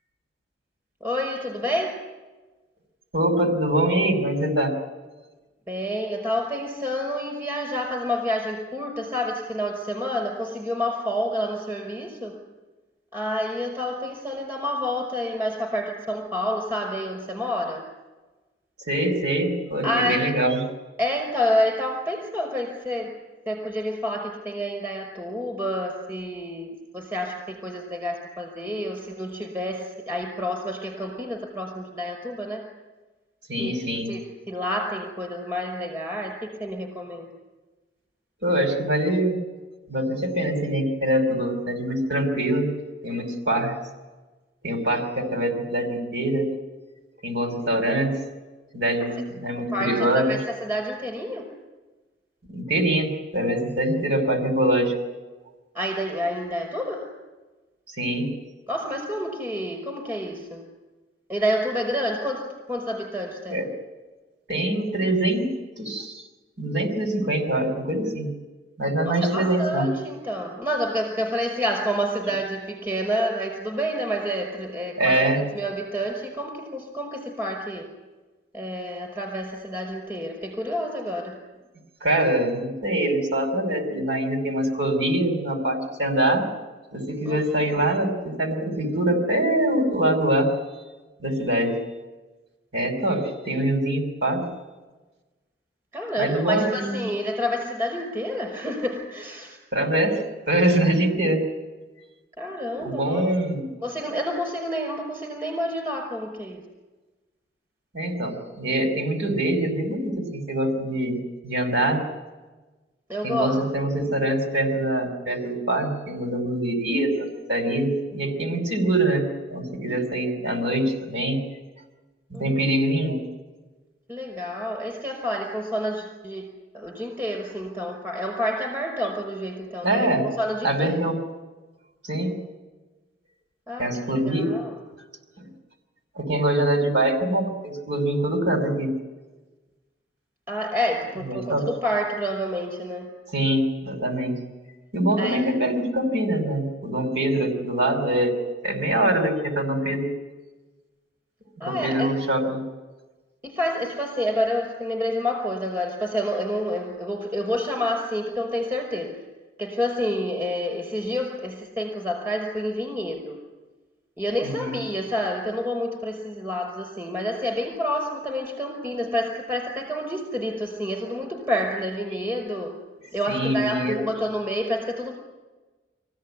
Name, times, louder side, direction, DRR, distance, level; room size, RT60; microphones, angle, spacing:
voice 1, 1.0-2.0 5.7-12.4 13.1-17.8 19.8-20.3 21.0-23.1 23.5-32.6 33.6-33.8 34.1-34.2 34.5-37.3 49.7-51.5 55.7-57.1 58.7-60.6 61.3-63.6 69.1-77.9 78.5-81.4 87.3-87.4 95.9-99.6 102.4-103.3 103.8-106.6 113.1-113.6 122.3-122.6 124.1-126.5 126.7-130.1 130.4-131.0 133.7-134.8 140.5-143.1 145.2-145.4 151.6-152.1 153.4-159.3 159.6-163.4 164.2-172.8 173.1-175.1, equal, 15° right, 2 dB, 5.5 m, -28 dB
voice 2, 3.1-4.7 18.9-20.6 33.5-34.1 38.4-39.4 39.9-42.7 43.0-43.7 44.6-46.5 47.2-48.2 48.7-50.4 52.5-54.9 57.9-58.3 63.5-63.6 64.5-65.5 65.8-66.2 66.6-68.3 68.8-69.9 75.0-75.4 82.0-86.5 86.9-90.5 91.2-91.8 92.7-94.5 96.2-97.1 99.7-101.5 102.8-103.7 107.9-112.0 113.2-121.4 122.3-123.2 129.8-130.3 130.6-131.2 132.0-132.4 133.8-134.5 135.4-135.5 136.2-138.9 141.3-141.7 143.3-144.4 144.9-148.3 148.6-150.1 151.6-152.6 164.4-164.8 173.3-174.1, right 1 dB, 90° right, 5 dB, 5.5 m, -24 dB
25.0 x 16.5 x 9.9 m, 1.2 s
head